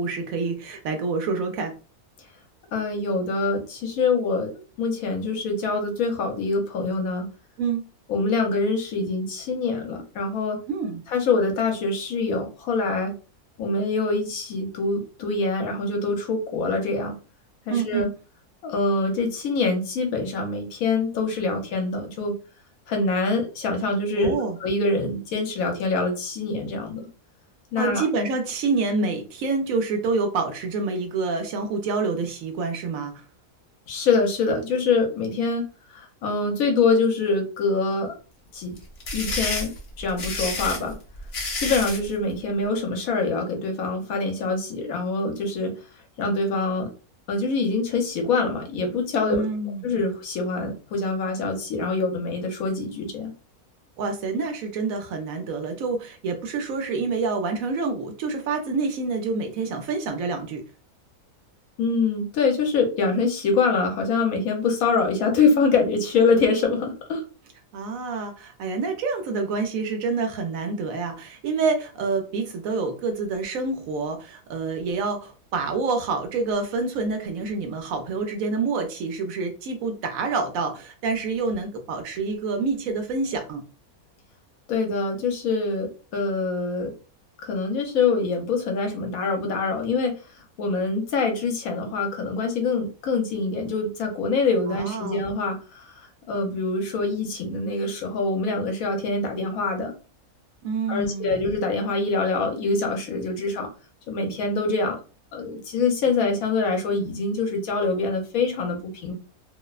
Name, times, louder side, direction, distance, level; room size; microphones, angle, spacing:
voice 1, 0.0-1.7 7.6-7.8 10.7-11.0 17.7-18.1 24.2-24.6 27.8-33.2 49.3-49.9 54.0-60.6 67.7-83.6 94.7-95.2 100.6-101.4, right 4 dB, 70° right, 0.9 m, -27 dB
voice 2, 2.7-4.5 4.8-7.3 8.1-10.6 11.1-13.1 13.6-17.1 17.7-18.1 18.6-22.3 22.9-27.0 27.7-28.0 33.9-35.7 35.9-38.1 38.5-38.7 39.1-39.7 40.0-40.9 41.6-45.7 46.2-46.9 47.3-49.4 49.8-53.3 61.8-67.2 84.7-86.9 87.4-90.1 90.6-99.9 100.9-103.7 104.1-105.0 105.3-109.1, left 3 dB, 75° left, 1.1 m, -25 dB
sound 1, 38.8-42.1, left 2 dB, 50° left, 0.8 m, -29 dB
2.7 x 2.0 x 2.3 m
omnidirectional pair, 1.6 m